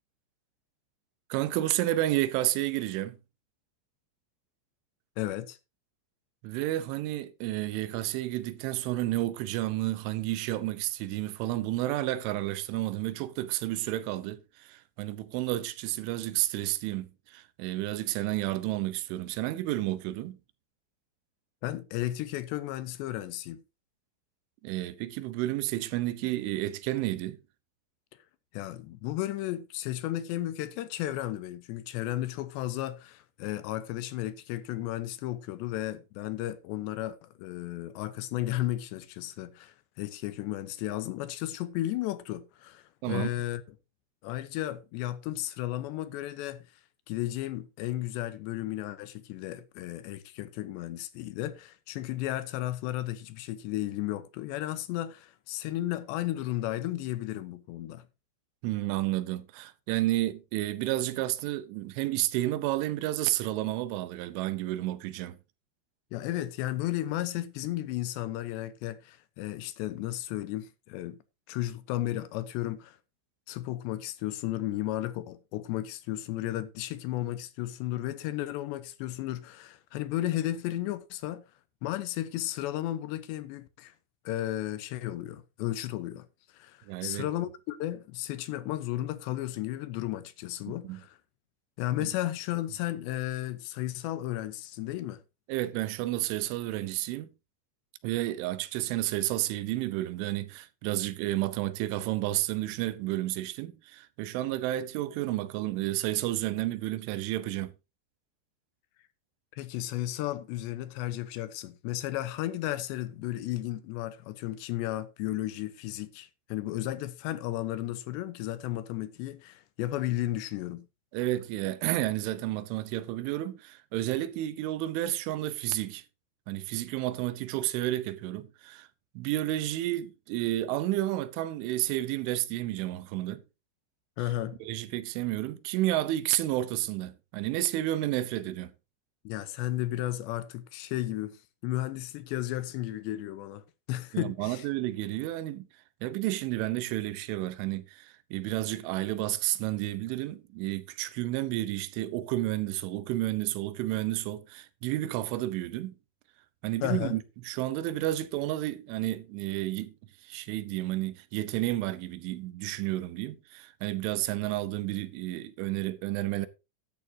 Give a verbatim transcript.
Kanka bu sene ben Y K S'ye gireceğim. Evet. Ve hani e, Y K S'ye girdikten sonra ne okuyacağımı, hangi işi yapmak istediğimi falan bunları hala kararlaştıramadım ve çok da kısa bir süre kaldı. Hani bu konuda açıkçası birazcık stresliyim. E, birazcık senden yardım almak istiyorum. Sen hangi bölümü okuyordun? Ben elektrik elektronik mühendisliği öğrencisiyim. E, peki bu bölümü seçmendeki e, etken neydi? Ya bu bölümü seçmemdeki en büyük etken çevremdi benim. Çünkü çevremde çok fazla e, arkadaşım elektrik elektronik mühendisliği okuyordu ve ben de onlara e, arkasından gelmek için açıkçası elektrik elektronik mühendisliği yazdım. Açıkçası çok bilgim yoktu. Tamam. E, Ayrıca yaptığım sıralamama göre de gideceğim en güzel bölüm yine aynı şekilde e, elektrik elektronik mühendisliğiydi. Çünkü diğer taraflara da hiçbir şekilde ilgim yoktu. Yani aslında seninle aynı durumdaydım diyebilirim bu konuda. Hmm, anladım. Yani e, birazcık aslında hem isteğime bağlı hem biraz da sıralamama bağlı galiba hangi bölümü okuyacağım. Ya evet, yani böyle maalesef bizim gibi insanlar genellikle e, işte nasıl söyleyeyim, e, çocukluktan beri atıyorum tıp okumak istiyorsundur, mimarlık o- okumak istiyorsundur ya da diş hekimi olmak istiyorsundur, veteriner olmak istiyorsundur. Hani böyle hedeflerin yoksa maalesef ki sıralaman buradaki en büyük e, şey oluyor, ölçüt oluyor. Ya evet. Sıralamana göre seçim yapmak zorunda kalıyorsun gibi bir durum açıkçası bu. Ya mesela şu an sen e, sayısal öğrencisin değil mi? Evet, ben şu anda sayısal öğrencisiyim ve açıkçası yani sayısal sevdiğim bir bölümde hani birazcık e, matematiğe kafamı bastığını düşünerek bir bölümü seçtim. Ve şu anda gayet iyi okuyorum, bakalım e, sayısal üzerinden bir bölüm tercihi yapacağım. Peki sayısal üzerine tercih yapacaksın. Mesela hangi derslere böyle ilgin var? Atıyorum kimya, biyoloji, fizik. Hani bu özellikle fen alanlarında soruyorum ki zaten matematiği yapabildiğini düşünüyorum. Evet ya, yani zaten matematik yapabiliyorum. Özellikle ilgili olduğum ders şu anda fizik. Hani fizik ve matematiği çok severek yapıyorum. Biyoloji e, anlıyorum ama tam e, sevdiğim ders diyemeyeceğim o konuda. Hı hı. Biyoloji pek sevmiyorum. Kimyada ikisinin ortasında. Hani ne seviyorum ne nefret ediyorum. Ya sen de biraz artık şey gibi mühendislik yazacaksın gibi geliyor bana. Ya bana da öyle geliyor. Hani ya bir de şimdi bende şöyle bir şey var. Hani e, birazcık aile baskısından diyebilirim. E, küçüklüğümden beri işte oku mühendis ol, oku mühendis ol, oku mühendis ol gibi bir kafada büyüdüm. Hani Hı hı. bilmiyorum, şu anda da birazcık da ona da hani e, y- şey diyeyim, hani yeteneğim var gibi di- düşünüyorum diyeyim. Hani biraz senden aldığım bir e, öneri önermeler.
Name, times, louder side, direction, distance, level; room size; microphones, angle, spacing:
voice 1, 1.3-3.2 6.4-20.4 24.6-27.4 43.0-43.3 58.6-65.4 86.9-87.3 90.7-91.0 95.5-97.3 98.0-107.7 121.1-126.0 126.5-128.9 129.2-133.4 134.6-138.7 144.1-145.7 146.0-156.0 156.6-159.9 160.2-166.5, right 15 dB, 85° right, 3.3 m, -31 dB
voice 2, 5.2-5.6 21.6-23.6 28.5-43.6 44.2-46.7 47.1-58.0 66.1-71.2 71.5-73.0 73.5-81.4 81.8-83.9 84.3-86.3 86.5-91.2 91.8-95.2 109.5-120.9 134.2-134.6 139.3-144.7 156.8-157.1, left 14 dB, 80° left, 2.8 m, -34 dB
13.5 x 10.5 x 2.7 m
omnidirectional pair, 5.4 m